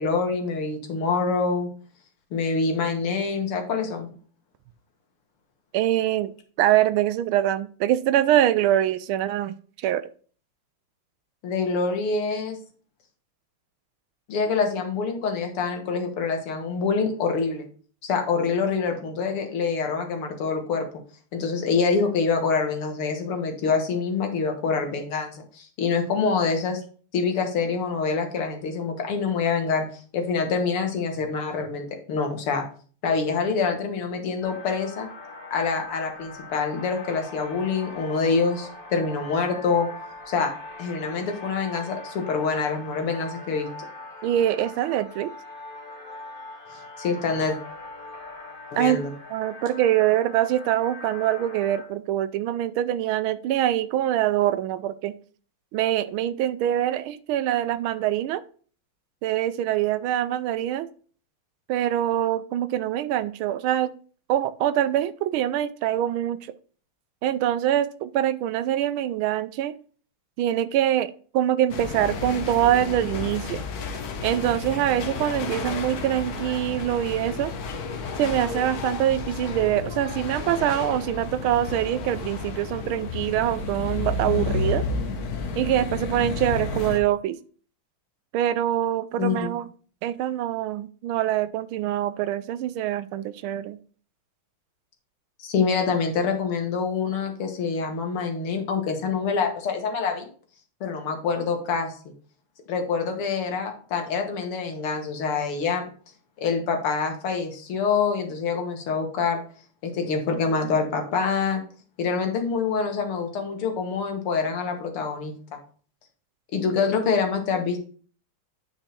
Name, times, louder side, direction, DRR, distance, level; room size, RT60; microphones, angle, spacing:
voice 1, 0.0-1.7 2.3-4.1 11.4-12.6 14.3-17.7 18.0-20.9 21.3-26.8 27.1-29.9 30.1-32.7 33.0-35.1 35.5-39.9 40.3-40.5 40.8-43.7 47.0-47.6 48.7-49.1 89.2-89.4 95.4-100.3 100.8-101.9 102.7-105.9 106.4-109.4 109.8-111.6 112.0-115.6 116.5-117.8, left 5 dB, 90° left, 4 dB, 2.3 m, -26 dB
voice 2, 5.7-9.6 9.8-10.1 44.2-45.3 48.8-49.0 49.3-55.1 55.7-58.4 59.2-60.9 61.7-63.9 64.3-66.4 67.2-69.7 70.4-73.6 74.2-77.5 78.2-84.8 85.6-87.4 88.3-89.7 90.0-93.8, right 12 dB, 80° right, 14 dB, 1.4 m, -24 dB
sound 1, 34.4-51.8, left 2 dB, 30° left, 1.2 m, -41 dB
sound 2, 71.7-87.0, left 4 dB, 55° left, 1.2 m, -31 dB
9.0 x 4.5 x 4.3 m, 0.43 s
omnidirectional pair, 2.4 m